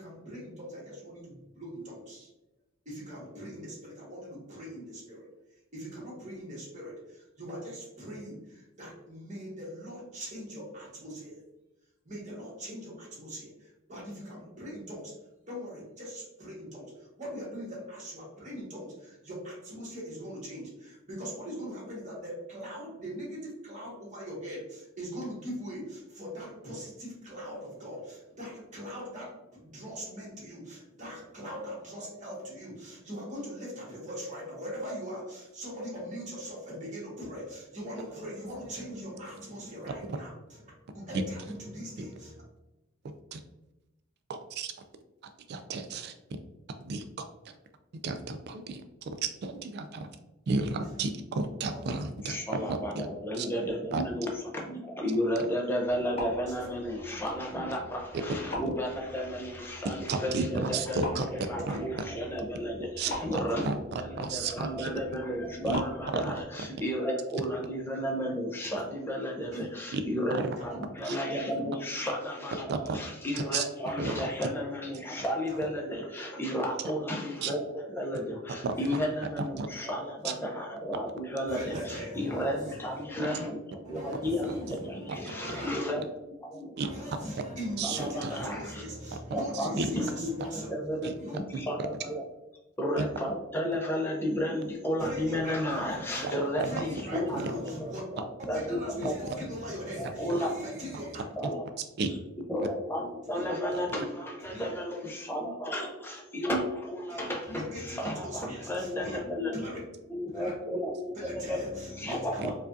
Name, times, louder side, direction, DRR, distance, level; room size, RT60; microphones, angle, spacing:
voice 1, 0.0-2.3 2.8-5.3 5.7-11.3 12.0-15.1 15.5-42.4 50.8-51.0 51.7-51.9 52.5-52.7 56.5-56.7 61.6-61.8 63.5-63.7 68.6-68.8 69.5-69.6 70.6-70.8 75.4-75.6 78.7-79.0 81.4-83.0 83.8-85.8 86.8-90.7 91.2-91.4 94.9-98.0 98.4-101.2 103.3-103.5 103.7-103.8 104.4-104.6 107.1-109.2 109.5-109.8 110.3-110.5 111.1-112.5, equal, 40° right, -5 dB, 1.5 m, -41 dB
voice 2, 43.0-43.4 44.3-44.7 45.5-46.1 46.8-47.3 48.0-50.1 50.5-52.4 52.7-53.1 53.4-53.5 53.9-54.0 58.1-58.2 60.1-61.3 61.6-61.8 63.0-64.9 65.7-65.8 66.1-66.3 69.9-70.0 70.3-70.5 71.0-71.2 72.7-73.0 73.4-73.7 74.0-74.2 77.4-77.5 78.6-79.0 79.6-79.7 86.8-86.9 87.8-88.5 89.5-89.9 91.0-91.1 91.5-91.6 93.0-93.1 96.2-96.3 96.6-96.7 97.4-97.5 100.3-100.4 102.0-102.1, right 4 dB, 55° right, 8 dB, 0.3 m, -33 dB
voice 3, 52.2-86.1 86.5-86.8 87.8-88.8 89.3-92.2 92.8-99.1 100.0-100.5 101.4-101.6 102.5-109.7 110.1-111.6 112.0-112.5, equal, 10° left, -1 dB, 0.6 m, -33 dB
sound 1, 55.9-66.4, left 1 dB, 30° left, 1.0 m, -43 dB
4.7 x 2.4 x 2.5 m, 0.95 s
head